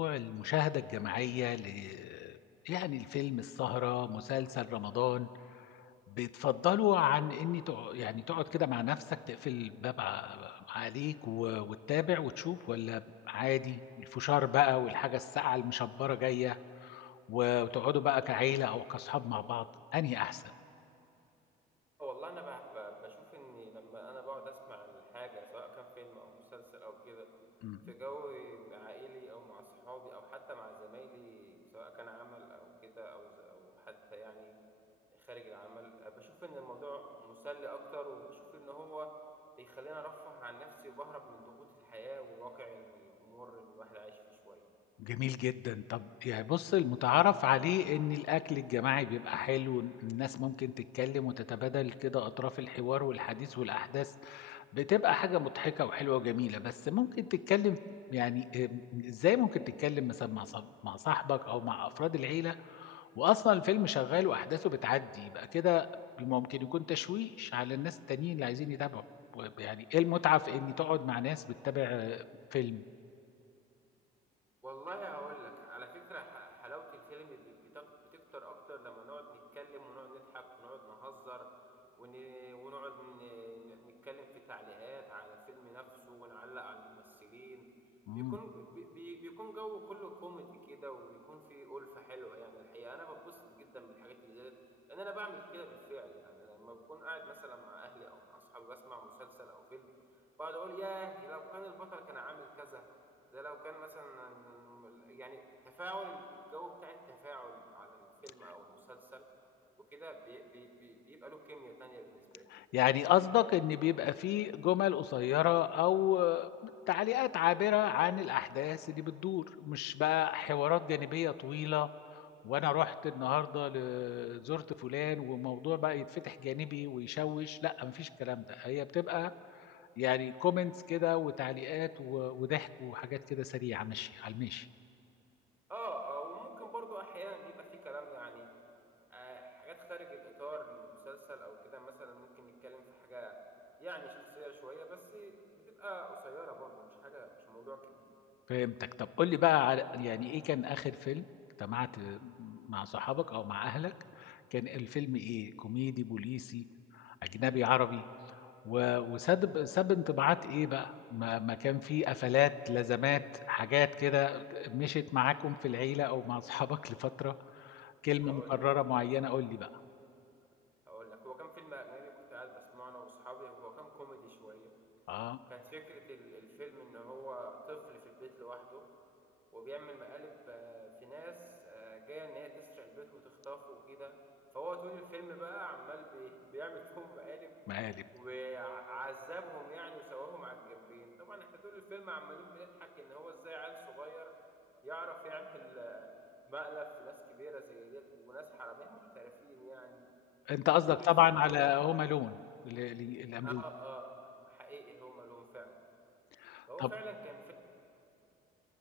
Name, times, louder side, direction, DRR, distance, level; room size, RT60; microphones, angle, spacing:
voice 1, 0.0-2.4 2.6-5.7 6.1-19.7 19.9-20.4 27.6-27.8 45.0-57.8 58.1-65.9 66.2-69.0 69.3-72.2 72.5-72.8 88.1-88.4 112.5-129.3 129.6-134.7 148.5-151.2 151.6-156.7 156.9-169.7 175.1-175.4 187.7-188.0 200.5-202.4 202.6-203.6 206.4-206.9, left 14 dB, 80° left, 16 dB, 0.6 m, -32 dB
voice 2, 22.0-27.3 27.8-34.6 35.1-39.1 39.6-44.6 74.6-81.5 82.0-87.7 88.1-94.5 94.9-99.9 100.4-102.9 103.3-109.2 109.8-112.5 135.7-138.5 139.1-143.4 143.8-148.1 168.2-168.6 170.9-174.7 175.5-178.8 179.5-184.2 184.5-187.5 187.9-194.3 194.8-196.1 196.5-200.0 200.9-201.7 203.4-204.2 204.5-205.8 206.7-207.5, right 1 dB, 10° right, 6 dB, 3.2 m, -48 dB
27.5 x 22.5 x 7.0 m, 2.7 s
cardioid pair, 110°, 17 cm